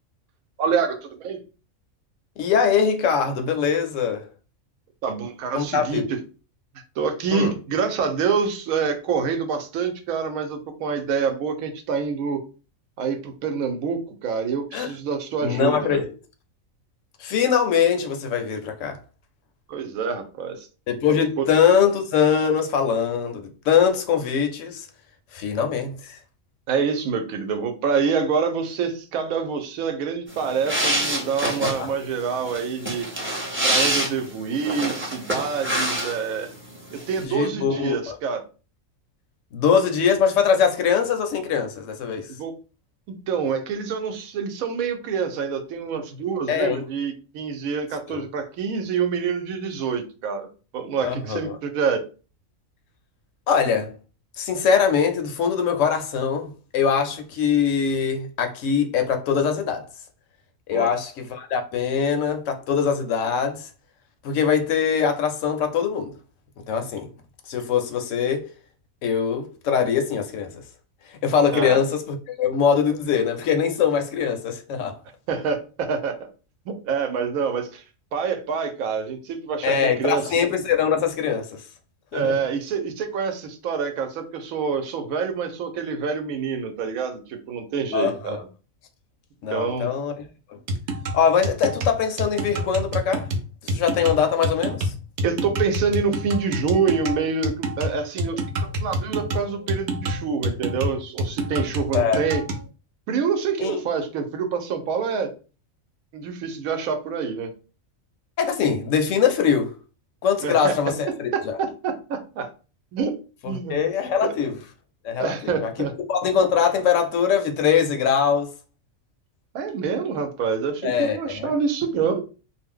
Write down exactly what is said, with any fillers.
Fala, Iago, tudo bem? E aí, Ricardo, beleza? Tá bom, cara, é o Como tá a vida? seguinte, tô aqui, Hum, graças a Deus, é, correndo bastante, cara, mas eu tô com uma ideia boa que a gente tá indo aí pro Pernambuco, cara, e eu preciso da sua não ajuda, velho. acredito. Finalmente você vai vir pra cá. Pois é, rapaz. Depois de Pô, tantos anos falando, de tantos convites, finalmente. é isso, meu querido, eu vou para aí, agora você, cabe a você a grande tarefa de me dar uma, uma geral aí de para onde eu devo ir, cidades, é... eu tenho De doze dias, boa. cara. doze dias, mas vai trazer as crianças ou sem crianças dessa vez? Vou... Então, é que eles, eu não, eles são meio criança ainda. Tem umas duas, uma É. de quinze anos, catorze Sim. para quinze e um menino de dezoito, cara. Vamos lá, o que que você me Aham. sugere? Olha, sinceramente, do fundo do meu coração, eu acho que aqui é pra todas as idades. Eu Boa. acho que vale a pena para todas as idades, porque vai ter atração para todo mundo. Então, assim, se eu fosse você, eu traria sim as crianças. Eu falo Ah. crianças porque é o modo de dizer, né? Porque nem são mais crianças. É, mas não, mas pai é pai, cara. A gente sempre vai achar que é É, para criança. sempre serão nossas crianças. É, e você conhece essa história, né, cara? Sabe que eu sou, eu sou velho, mas sou aquele velho menino, tá ligado? Tipo, não tem jeito. Aham. Não, Então, então. Ó, vai, tu tá pensando em vir quando pra cá? Tu já tem uma data mais ou menos? eu tô pensando em ir no fim de junho, meio. é, Assim, eu fico na dúvida por causa do período de chuva, entendeu? Ou se tem chuva ou não É. tem. Frio eu não sei o que não faz, porque frio para São Paulo é difícil de achar por aí, né? É assim, defina frio. Quantos graus pra você é frio já? Porque é relativo. É relativo. Aqui você pode encontrar a temperatura de treze graus. É mesmo, rapaz. Achei que eu não É, achava isso, não.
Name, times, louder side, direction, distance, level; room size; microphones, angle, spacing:
voice 1, 0.6-1.4 5.0-6.2 6.7-12.4 13.0-16.0 19.7-20.7 21.4-21.5 26.7-33.1 33.6-36.5 36.9-38.4 42.3-42.5 43.1-50.5 50.7-52.0 60.7-60.9 71.5-71.8 75.3-76.3 76.7-77.8 78.1-80.2 82.1-88.4 89.5-89.9 95.2-98.4 98.8-102.4 103.1-105.3 106.1-107.5 110.4-110.7 111.3-112.5 112.9-113.1 113.4-113.7 115.2-115.9 119.5-122.2, right 6 dB, 85° right, 1.0 m, -26 dB
voice 2, 2.4-4.3 5.5-6.1 7.3-7.5 14.7-14.9 15.4-16.0 17.2-19.0 20.9-24.9 25.3-26.2 31.6-31.9 37.3-38.2 39.5-42.3 46.5-46.8 48.1-48.3 51.0-51.6 53.5-53.9 54.4-59.9 60.7-63.7 64.2-66.1 66.7-67.1 67.5-68.5 69.0-70.6 71.1-75.0 79.6-81.6 82.1-82.4 87.9-88.4 89.4-90.6 91.1-93.3 93.6-94.9 101.9-102.2 103.6-103.8 108.4-109.7 110.2-111.6 113.4-114.6 115.0-115.7 116.1-118.5 120.8-121.5, left 7 dB, 70° left, 0.9 m, -22 dB
sound 1, 30.3-36.5 36.7-37.2, right 1 dB, 15° right, 0.5 m, -26 dB
sound 2, 90.7-102.7, right 1 dB, 65° right, 0.8 m, -28 dB
2.5 x 2.0 x 3.5 m
omnidirectional pair, 1.4 m